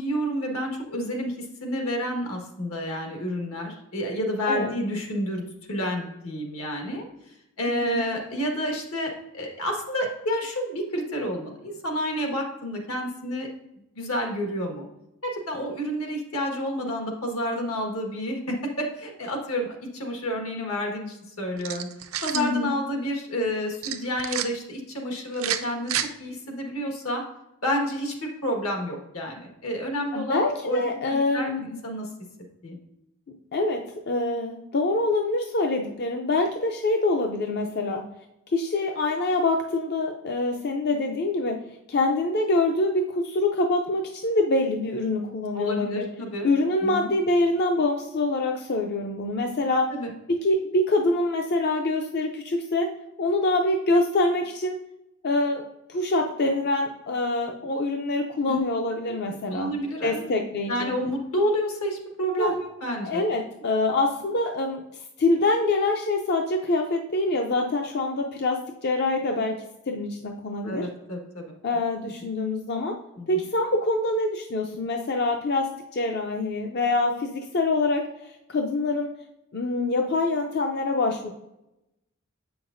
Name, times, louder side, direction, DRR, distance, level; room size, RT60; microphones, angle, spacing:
voice 1, 0.0-7.0 7.6-13.5 13.9-14.9 15.2-21.9 22.2-27.2 27.6-32.1 32.6-32.8 45.5-46.5 46.8-47.1 49.9-50.1 58.5-58.6 59.5-60.2 60.7-63.2 70.6-71.5 73.2-73.4, equal, 80° left, 2 dB, 1.5 m, -29 dB
voice 2, 7.7-8.1 22.3-22.7 30.1-31.6 33.5-38.1 38.5-41.6 41.9-46.1 46.4-49.9 50.3-52.9 53.2-54.8 55.2-55.6 55.9-59.7 60.0-60.9 62.4-62.5 63.0-70.9 71.6-73.0 73.3-79.1 79.5-81.3, left 2 dB, 50° left, 3 dB, 0.5 m, -25 dB
sound 1, 21.6-22.5 23.8-24.5 25.3-26.1, right 10 dB, 70° right, 0.5 m, -29 dB
7.7 x 5.9 x 2.5 m, 0.89 s
head